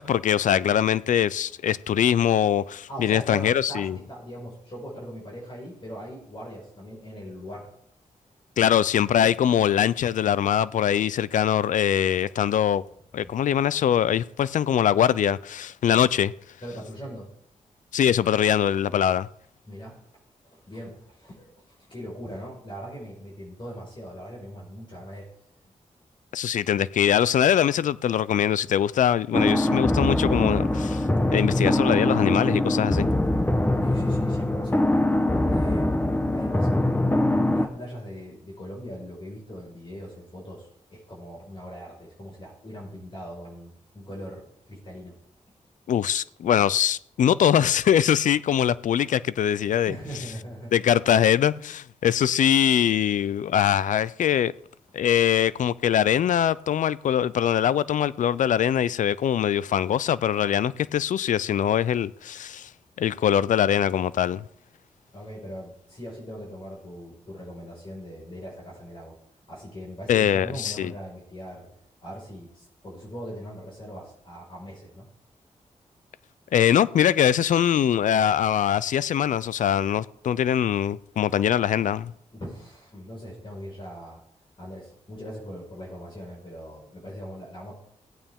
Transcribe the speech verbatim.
porque, o sea, claramente es, es turismo, Ah, o vienen sea, claro, extranjeros está, y, está, digamos, yo puedo estar con mi pareja ahí, pero hay guardias también en el lugar. claro, siempre hay como lanchas de la Armada por ahí cercano, eh, estando, eh, ¿cómo le llaman eso? Ellos prestan como la guardia en la noche. Claro, patrullando. Sí, eso, patrullando es la palabra. Mirá, bien. Qué locura, ¿no? La verdad que me, me tentó demasiado, la verdad que tengo muchas ganas de... Eso sí, tendrás que ir. A los escenarios también se lo- te lo recomiendo. Si te gusta, bueno, yo sí me gusta mucho como eh, investigar sobre la vida de los animales y cosas así. Sí, sí, sí, cien por ciento. Eh, además, las playas de, de Colombia, lo que he visto en videos, en fotos, es como una obra de arte. Es como si las hubieran pintado en un color cristalino. Uf, bueno, s- no todas, eso sí, como las públicas que te decía de, de Cartagena. Eso sí, ah, es que eh, como que la arena toma el color, perdón, el agua toma el color de la arena y se ve como medio fangosa, pero en realidad no es que esté sucia, sino es el, el color de la arena como tal. Ok, pero sí o sí tengo que tomar tu, tu recomendación de, de ir a esa casa en el lago. Así que me parece que ya Eh, tenemos que sí. empezar a investigar, a ver si, porque supongo que tenemos reservas a, a meses, ¿no? Eh, no, mira que a veces son eh, a- a- así a semanas, o sea, no, no tienen como tan llena la agenda. Entonces tengo que ir ya, Andrés. Muchas gracias por, por la información, eh, pero me parece que vamos- la, la vamos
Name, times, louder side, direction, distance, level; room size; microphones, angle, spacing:
voice 1, 0.0-4.0 8.6-12.8 13.1-16.3 17.9-19.3 26.3-31.1 31.3-33.1 45.9-49.9 50.7-54.5 54.9-62.7 63.0-64.4 70.1-70.9 76.5-82.1, left 9 dB, 80° left, 0.4 m, -22 dB
voice 2, 2.9-7.7 16.6-17.3 19.7-20.0 20.5-21.5 21.8-25.2 33.8-34.9 35.5-36.0 36.3-36.7 37.5-45.1 49.8-50.7 65.1-69.1 69.5-71.7 72.0-75.1 82.3-84.2 84.6-87.7, equal, 40° left, 5.0 m, -40 dB
sound 1, 29.3-37.7, left 1 dB, 15° left, 1.0 m, -23 dB
16.0 x 8.9 x 3.6 m
cardioid pair, 70°, 13 cm